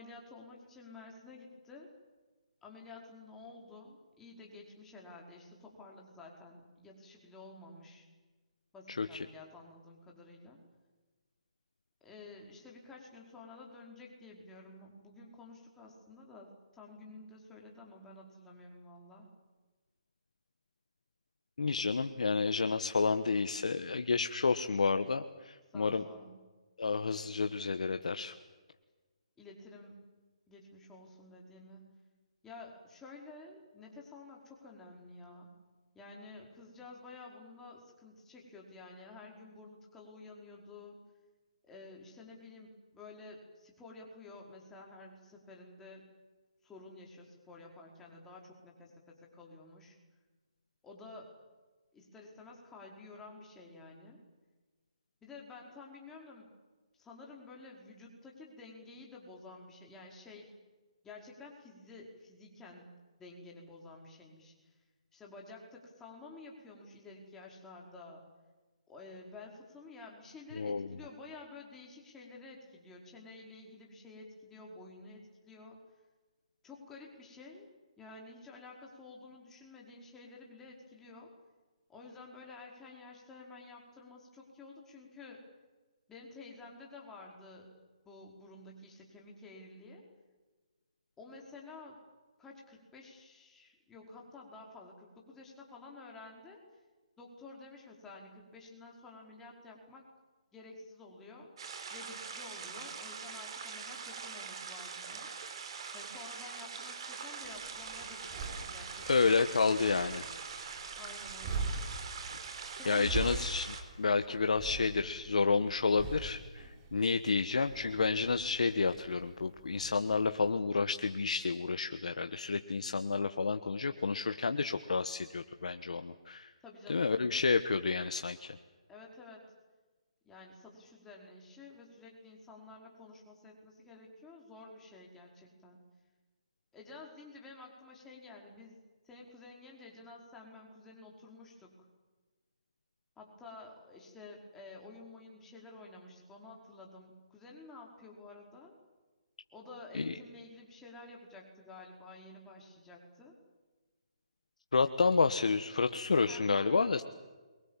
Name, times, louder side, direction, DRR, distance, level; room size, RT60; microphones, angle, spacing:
voice 1, 0.0-1.9 2.6-8.1 8.7-10.6 12.0-19.3 25.7-26.4 29.4-30.0 30.5-32.0 32.4-35.5 35.9-41.0 41.7-46.1 46.6-49.9 50.8-51.3 51.9-54.2 55.2-56.5 56.9-60.5 61.0-62.9 63.2-64.8 65.1-68.2 68.9-75.8 76.6-77.7 78.0-81.3 81.9-85.4 86.1-87.8 88.0-90.0 91.2-92.0 92.4-96.6 97.2-100.0 100.5-101.5 101.9-105.4 105.9-109.3 110.9-111.7 112.7-113.1 114.3-114.4 126.6-127.1 128.9-129.5 130.2-135.8 136.7-138.8 139.0-141.9 143.2-148.7 149.5-153.4 156.3-157.0, left 3 dB, 10° left, -1 dB, 5.1 m, -51 dB
voice 2, 21.6-26.0 26.8-28.3 70.6-70.9 109.1-110.3 112.9-126.5 126.9-128.6 149.9-150.1 154.7-157.0, left 4 dB, 80° left, 8 dB, 1.3 m, -30 dB
sound 1, 101.6-113.8, right 5 dB, 50° right, 4.4 m, -43 dB
sound 2, 107.4-120.5, right 4 dB, 25° right, 4.7 m, -43 dB
29.0 x 23.5 x 7.4 m, 1.3 s
hypercardioid pair, 155°, 4 cm